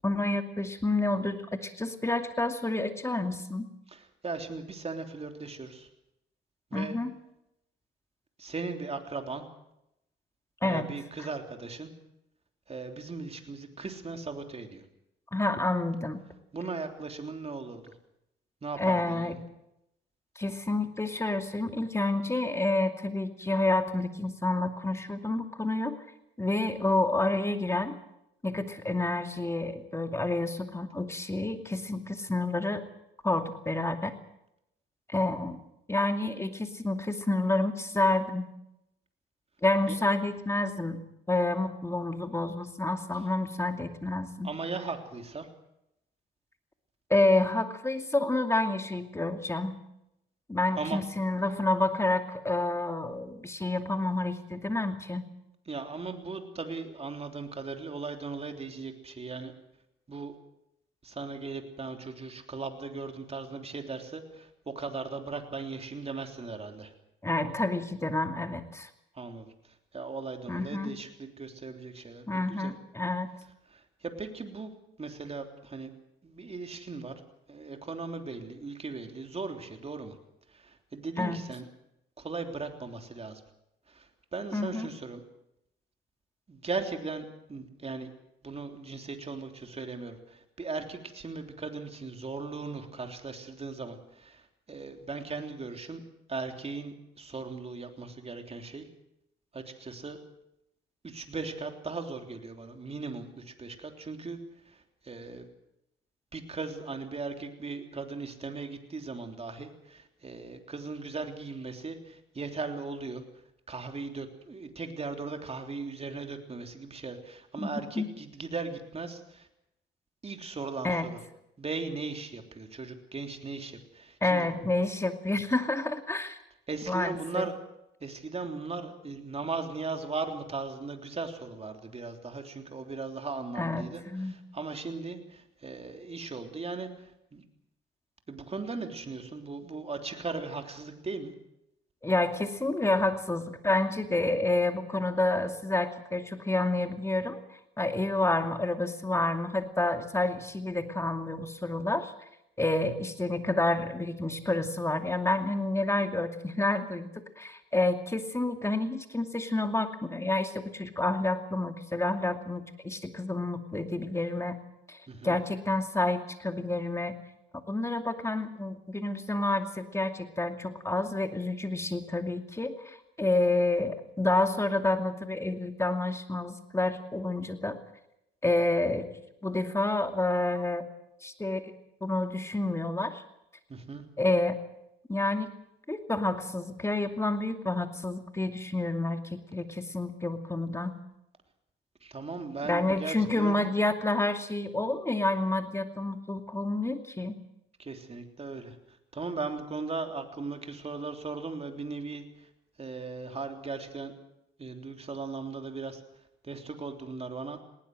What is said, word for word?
Ona yaklaşımım ne olur? Açıkçası birazcık daha soruyu açar mısın? Ya şimdi bir sene flörtleşiyoruz Hı ve hı. senin bir akraban veya bir Evet. kız arkadaşın e, bizim ilişkimizi kısmen sabote ediyor. Ha, anladım. Buna yaklaşımın ne olurdu? Ne yapardın yani? Ee, Kesinlikle şöyle söyleyeyim. İlk önce e, tabii ki hayatımdaki insanla konuşurdum bu konuyu ve o araya giren negatif enerjiyi böyle araya sokan o kişiyi kesinlikle sınırları korduk beraber. Ee, Yani e, kesinlikle sınırlarımı çizerdim. Yani Peki müsaade etmezdim. E, mutluluğumuzu bozmasına asla buna müsaade etmezdim. ama ya haklıysa? E, haklıysa onu ben yaşayıp göreceğim. Ben Ama kimsenin lafına bakarak e, bir şey yapamam, hareket edemem ki. ya ama bu tabii anladığım kadarıyla olaydan olaya değişecek bir şey. Yani bu sana gelip ben o çocuğu şu klapta gördüm tarzında bir şey derse o kadar da bırak ben yaşayayım demezsin herhalde. Yani tabii ki demem, evet. Anladım. Ya olaydan Hı olaya hı, değişiklik gösterebilecek şeyler. hı E, hı, güzel. evet. Ya peki bu mesela hani bir ilişkin var. E, ekonomi belli, ülke belli. Zor bir şey, doğru mu? E, dedin ki Evet. sen kolay bırakmaması lazım. Ben de Hı sana hı, şunu soruyorum. Gerçekten yani bunu cinsiyetçi olmak için söylemiyorum. Bir erkek için ve bir kadın için zorluğunu karşılaştırdığın zaman e, ben kendi görüşüm erkeğin sorumluluğu yapması gereken şey açıkçası üç beş kat daha zor geliyor bana. Minimum üç beş kat. Çünkü e, bir kız hani bir erkek bir kadını istemeye gittiği zaman dahi e, kızın güzel giyinmesi yeterli oluyor. Kahveyi dök, tek derdi orada kahveyi üzerine dökmemesi gibi şeyler. hı Ama hı. erkek git gider gitmez ilk sorulan soru. Evet. Bey ne iş yapıyor? Çocuk genç ne iş yapıyor? Şimdi Evet, ne iş yapıyor? eskiden Maalesef. bunlar eskiden bunlar e, namaz niyaz var mı tarzında güzel sorulardı biraz daha. Çünkü o biraz daha anlamlıydı. Evet. Ama şimdi e, iş oldu. Yani e, bu konuda ne düşünüyorsun? Bu, bu açık ara bir haksızlık değil mi? Ya kesinlikle haksızlık. Bence de e, bu konuda siz erkekleri çok iyi anlayabiliyorum. Ya, evi var mı, arabası var mı? Hatta sadece işiyle de kalmıyor bu sorular. E, işte ne kadar birikmiş parası var. Yani ben hani neler gördük, neler duyduk. E, kesinlikle hani hiç kimse şuna bakmıyor. Ya işte bu çocuk ahlaklı mı, güzel ahlaklı mı? İşte kızımı mutlu edebilir mi? Hı hı. Gerçekten sahip çıkabilir mi? Bunlara bakan günümüzde maalesef gerçekten çok az ve üzücü bir şey tabii ki. Ee, daha sonradan da tabii evlilikte anlaşmazlıklar olunca da ee, bu defa ee, işte bunu düşünmüyorlar. Hı hı. Ee, Yani büyük bir haksızlık ya, yapılan büyük bir haksızlık diye düşünüyorum erkeklere kesinlikle bu konuda. Tamam ben Yani çünkü gerçekten maddiyatla her şey olmuyor, yani maddiyatla mutluluk olmuyor ki. kesinlikle öyle. Tamam ben bu konuda aklımdaki soruları sordum ve bir nevi e, har gerçekten e, duygusal anlamda da biraz destek oldu bunlar bana.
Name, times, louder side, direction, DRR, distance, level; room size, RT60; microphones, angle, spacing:
voice 1, 0.0-3.7 6.7-7.1 10.6-10.9 15.3-16.2 18.8-19.4 20.4-26.0 26.4-28.0 28.4-32.8 33.2-34.1 35.1-35.6 35.9-38.5 39.6-41.0 41.3-44.5 47.1-49.8 50.5-55.2 67.2-68.9 70.5-70.9 72.3-73.3 81.2-81.4 84.5-84.9 117.6-117.7 118.0-118.1 120.8-121.1 124.2-126.4 126.9-127.5 133.6-134.4 142.0-147.4 147.8-152.1 152.6-157.1 157.4-164.6 164.9-165.0 165.2-167.1 167.7-177.8 178.4-179.1 179.4-180.8 181.2-181.6 182.0-183.2 184.2-184.6 185.1-185.5 185.9-190.9 192.7-197.4, left 2 dB, 15° left, 7 dB, 2.5 m, -29 dB
voice 2, 3.9-5.9 6.7-7.0 8.4-9.4 10.6-11.9 12.7-14.8 16.5-18.0 18.6-19.4 39.9-40.0 43.2-43.3 44.4-45.5 50.8-51.0 55.7-59.5 60.1-60.3 61.0-66.9 69.1-72.7 73.7-74.7 75.0-75.9 76.2-77.2 77.5-80.2 80.5-81.7 82.2-83.4 83.9-85.2 86.5-88.1 88.4-96.0 96.3-98.9 99.5-100.2 101.0-104.4 104.7-105.5 106.3-113.2 113.7-119.5 120.2-121.2 121.6-124.5 126.7-127.5 128.0-137.4 138.3-141.3 165.1-165.4 183.7-184.0 192.0-193.6 197.8-202.5 202.8-204.1 204.6-206.0 206.4-207.6, right 4 dB, 30° right, 5 dB, 3.4 m, -38 dB
19.5 x 19.0 x 7.8 m, 0.83 s
cardioid pair, 90°, 20 cm